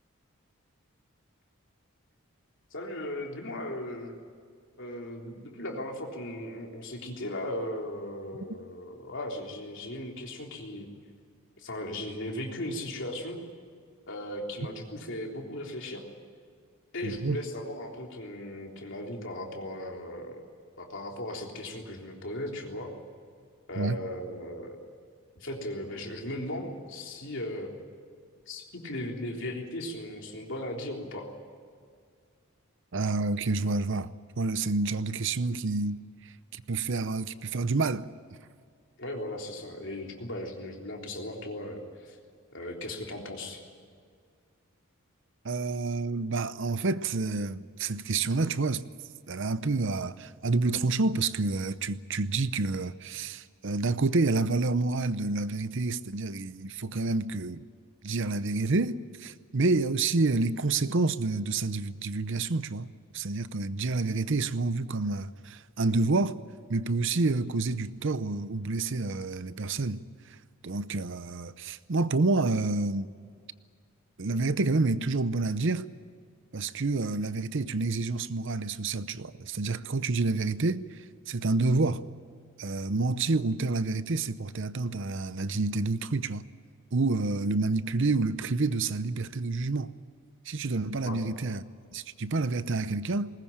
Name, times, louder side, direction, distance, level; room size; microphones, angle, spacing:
voice 1, 2.7-4.2 4.8-10.9 11.6-13.4 14.1-16.1 16.9-20.4 20.8-22.9 23.7-24.9 25.4-27.7 28.5-31.3 39.0-42.2 42.5-43.6 91.0-91.2, left 1 dB, 60° left, 3.6 m, -37 dB
voice 2, 17.0-17.4 23.8-24.0 32.9-34.1 34.4-36.0 36.5-38.0 45.4-48.8 49.3-57.6 58.0-66.4 66.7-70.0 70.6-73.1 74.2-75.9 76.5-82.0 82.6-86.4 86.9-89.9 90.5-91.6 91.9-93.3, right 3 dB, 60° right, 0.7 m, -28 dB
21.0 x 19.5 x 8.8 m
head